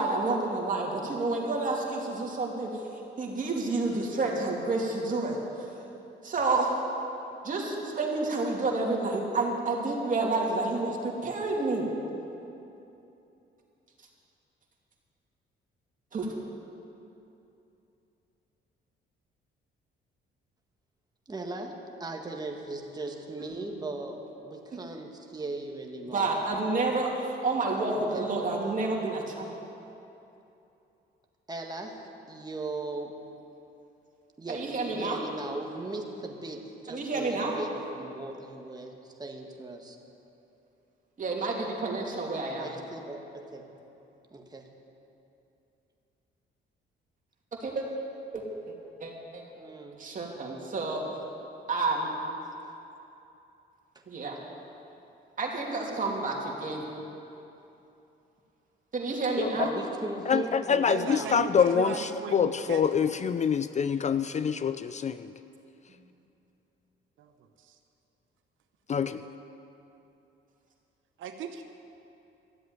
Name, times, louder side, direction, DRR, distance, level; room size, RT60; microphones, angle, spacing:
voice 1, 0.0-2.7 3.2-5.4 6.2-6.7 7.4-11.8 16.1-16.3 24.7-24.8 26.1-29.5 34.5-35.2 36.9-37.5 41.2-42.7 47.6-47.9 48.3-48.4 49.0-49.4 50.0-51.0 51.7-52.1 54.1-54.4 55.4-56.8 58.9-59.7, right 3 dB, 40° right, -1 dB, 2.8 m, -29 dB
voice 2, 21.3-26.3 27.9-28.3 31.5-33.2 34.4-40.0 42.5-43.6 44.3-44.7 49.6-50.0 59.5-61.4, right 2 dB, 20° right, 2 dB, 1.6 m, -39 dB
voice 3, 59.4-59.7 60.3-65.3 68.9-69.2, left 7 dB, 35° left, 13 dB, 0.4 m, -26 dB
voice 4, 60.9-63.2 67.2-67.3 67.6-67.8 71.2-71.6, right 7 dB, 80° right, 6 dB, 0.8 m, -37 dB
13.5 x 7.9 x 9.4 m, 2.9 s
cardioid pair, 95°, 20 cm